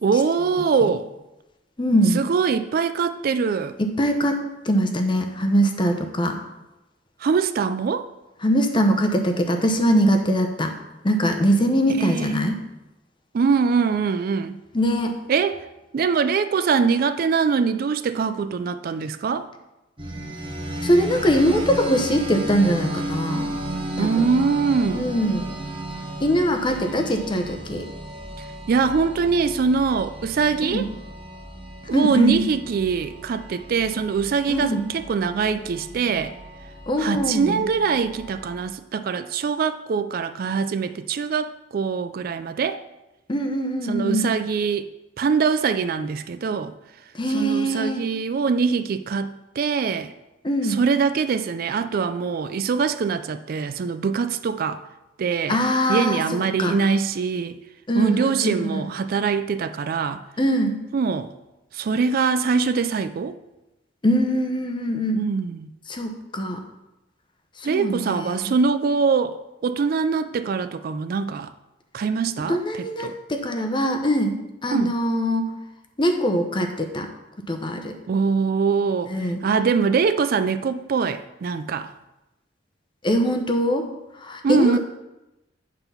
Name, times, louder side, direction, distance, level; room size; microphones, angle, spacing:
voice 1, 0.0-1.1 2.1-3.8 7.2-8.1 12.0-12.3 13.3-14.6 15.3-15.6 15.9-19.5 24.0-25.1 28.4-30.9 31.9-36.3 37.0-42.8 43.8-44.9 45.2-46.7 47.3-50.1 50.6-54.8 55.2-55.6 55.9-57.6 57.9-60.2 60.9-61.3 61.7-63.4 65.1-65.7 67.6-71.5 71.9-73.1 74.7-74.9 78.1-79.1 79.4-81.9 84.4-84.8, right 5 dB, 50° right, 0.3 m, -23 dB
voice 2, 1.8-2.2 3.8-4.4 4.7-6.3 8.4-10.7 11.0-12.6 14.7-15.2 20.8-23.5 24.0-24.3 24.9-25.4 26.2-27.9 30.6-30.9 31.9-32.4 34.5-34.8 36.9-37.6 43.3-44.3 47.2-48.1 50.4-50.8 55.5-56.2 56.6-56.8 57.9-58.8 60.4-60.8 64.0-65.2 65.9-66.6 67.7-68.5 72.5-74.4 74.6-75.5 76.0-77.1 77.5-77.9 79.1-79.4 83.0-83.9 84.2-84.8, equal, 25° left, 0.8 m, -22 dB
sound 1, 20.0-38.6, right 1 dB, 30° right, 1.0 m, -34 dB
9.0 x 3.8 x 5.6 m
head